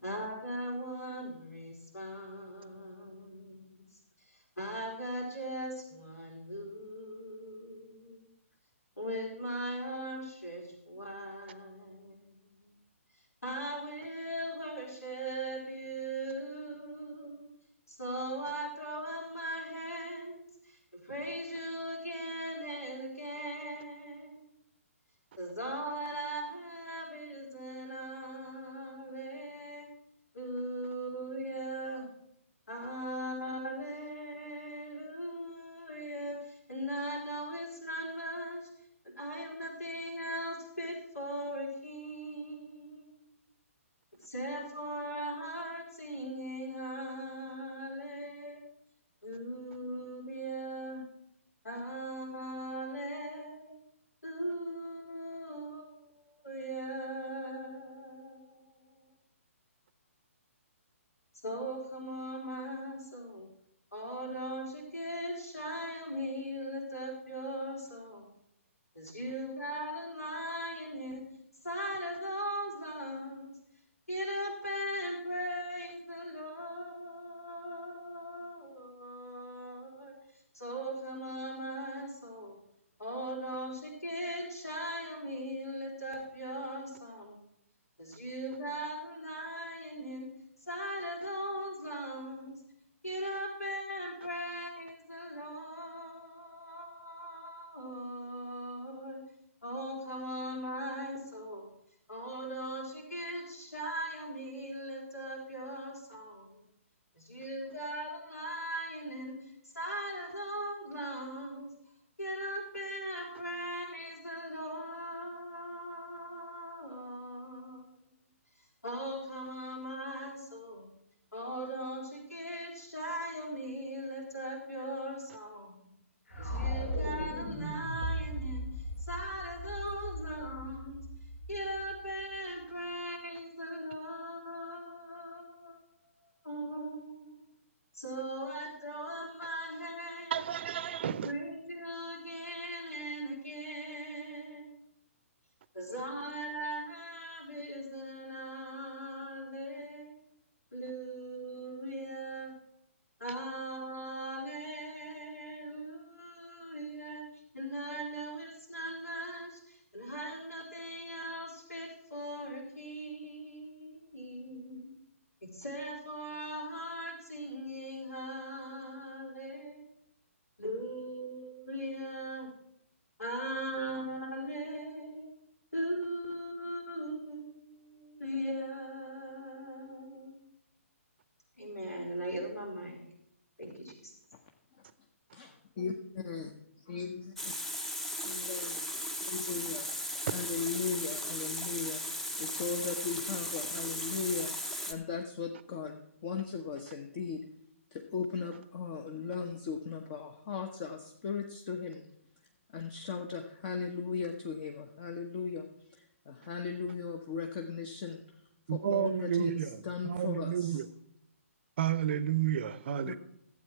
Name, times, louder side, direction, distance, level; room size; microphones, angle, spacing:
voice 1, 0.0-3.8 4.3-8.3 9.0-12.7 13.4-17.5 17.9-24.4 25.4-29.9 30.3-32.1 32.7-38.7 39.0-43.3 44.1-48.6 49.2-51.0 51.6-53.8 54.2-59.1 61.4-63.5 63.9-68.3 68.9-71.2 71.6-73.5 74.1-80.1 80.5-82.6 83.0-87.4 88.0-90.3 90.7-92.6 93.0-99.2 99.6-101.7 102.1-106.7 107.1-111.7 112.2-118.0 118.6-120.9 121.3-125.9 126.4-128.7 129.1-131.0 131.5-135.8 136.4-137.5 137.9-140.5 141.2-144.8 145.7-150.1 150.7-152.5 153.2-164.9 165.4-169.9 170.6-172.5 173.2-175.3 175.7-180.5 181.6-183.0 183.6-184.1, right 1 dB, 90° left, 4.3 m, -39 dB
sound 1, 126.3-132.4, equal, 70° left, 2.9 m, -37 dB
voice 2, 140.3-141.3 208.7-209.8 210.0-210.9 211.8-213.2, right 10 dB, 50° right, 0.6 m, -31 dB
voice 3, 186.9-187.3 188.2-188.8 189.3-189.8 190.3-192.0 192.4-197.4 197.9-202.0 202.7-205.6 205.9-208.2 208.7-210.8 213.0-213.2, left 5 dB, 40° left, 0.9 m, -37 dB
Water tap faucet, 187.4-194.9, equal, 5° left, 0.6 m, -37 dB
12.5 x 8.0 x 4.7 m
figure-of-eight pair, 135°, 8 cm